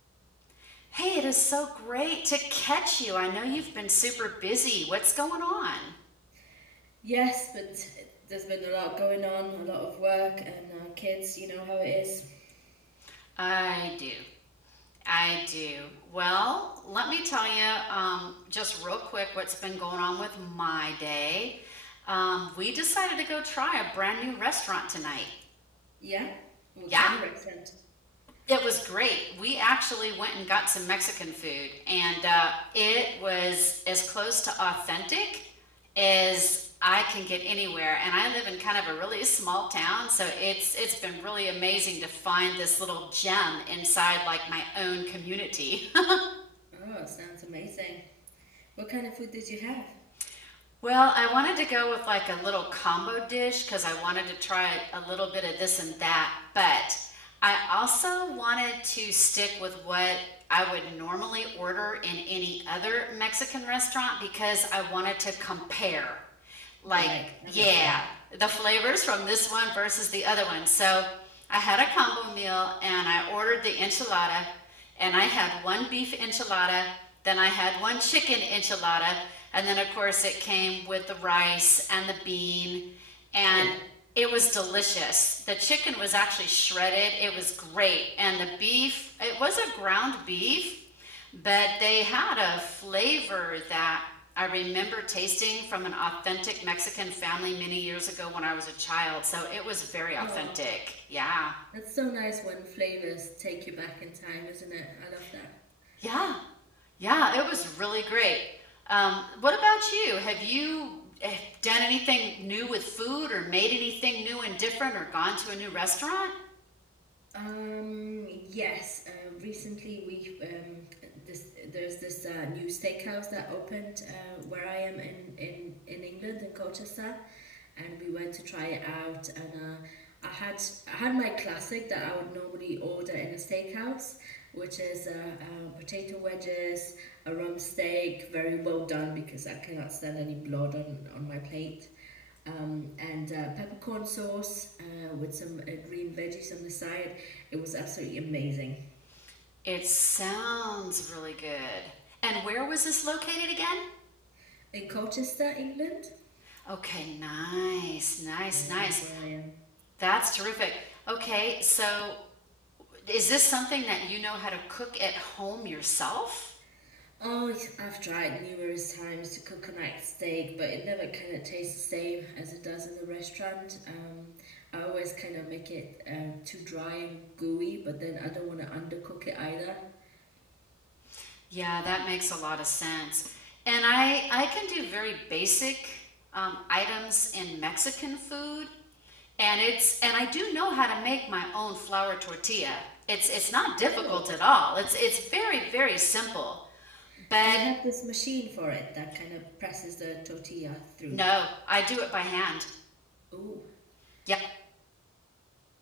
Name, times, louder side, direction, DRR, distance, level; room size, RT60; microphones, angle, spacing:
voice 1, 0.6-5.9 13.0-14.2 15.0-25.3 26.9-27.1 28.5-35.3 36.0-46.2 50.2-50.5 50.8-56.3 56.5-60.2 60.5-66.2 66.5-67.1 67.5-74.4 74.7-76.9 77.2-83.7 84.2-94.0 94.4-101.5 105.2-105.3 106.0-106.4 107.0-108.4 108.9-116.3 149.1-149.3 149.6-151.8 152.2-153.8 156.5-159.3 160.0-162.1 163.1-166.5 181.1-186.0 186.3-188.7 189.1-192.8 193.1-197.6 201.1-202.7 204.3-204.4, left 1 dB, 10° left, -2 dB, 2.9 m, -28 dB
voice 2, 6.3-12.7 26.0-26.4 26.8-27.7 46.7-48.0 48.5-50.0 66.8-68.0 83.5-83.7 100.2-100.6 101.7-105.5 105.9-106.0 117.3-148.9 154.4-156.1 158.5-159.5 166.7-179.8 193.8-194.2 197.1-201.2 203.3-203.7, right 2 dB, 50° right, 0 dB, 3.0 m, -36 dB
21.0 x 20.5 x 3.0 m, 0.71 s
head